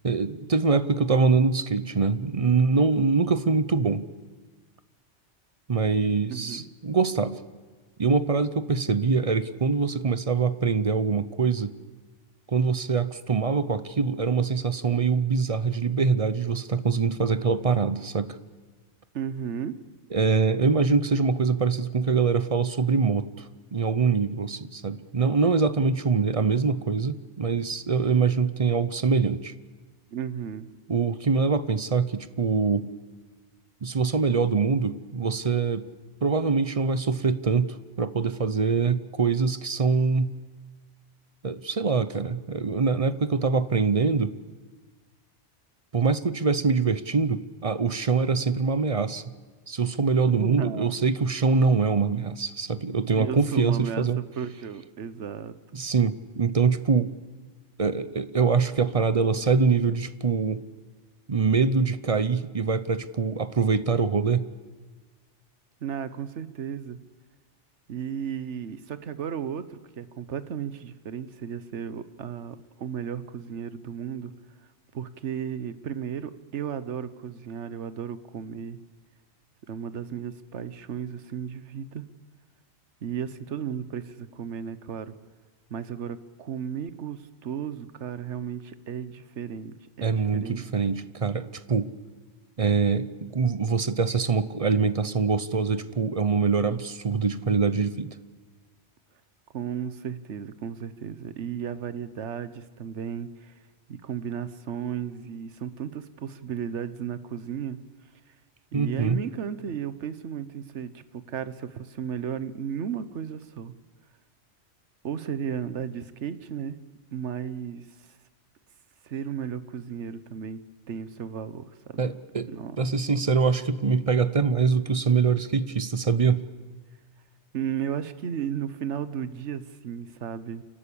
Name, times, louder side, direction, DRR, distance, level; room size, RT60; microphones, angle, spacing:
voice 1, 0.0-4.1 5.7-7.4 8.0-11.8 12.5-18.4 20.1-23.5 23.7-29.5 30.9-32.9 33.8-35.9 36.2-40.3 41.4-44.4 45.9-49.2 49.7-54.2 55.7-57.1 57.8-60.6 61.3-64.4 90.0-91.9 92.6-98.1 108.7-109.2 122.0-122.5 122.8-126.4, right 5 dB, 35° right, 14 dB, 0.7 m, -24 dB
voice 2, 6.3-6.7 19.1-19.8 30.1-30.7 50.3-50.9 53.2-55.5 65.8-67.0 67.9-74.3 74.9-78.8 79.7-82.1 83.0-85.1 85.7-90.7 99.5-103.5 103.9-107.8 108.7-113.7 115.0-116.8 117.1-117.9 119.0-120.6 120.9-122.0 122.5-122.8 127.5-130.6, right 8 dB, 75° right, 13 dB, 1.2 m, -34 dB
29.0 x 12.5 x 8.5 m, 1.5 s
omnidirectional pair, 1.2 m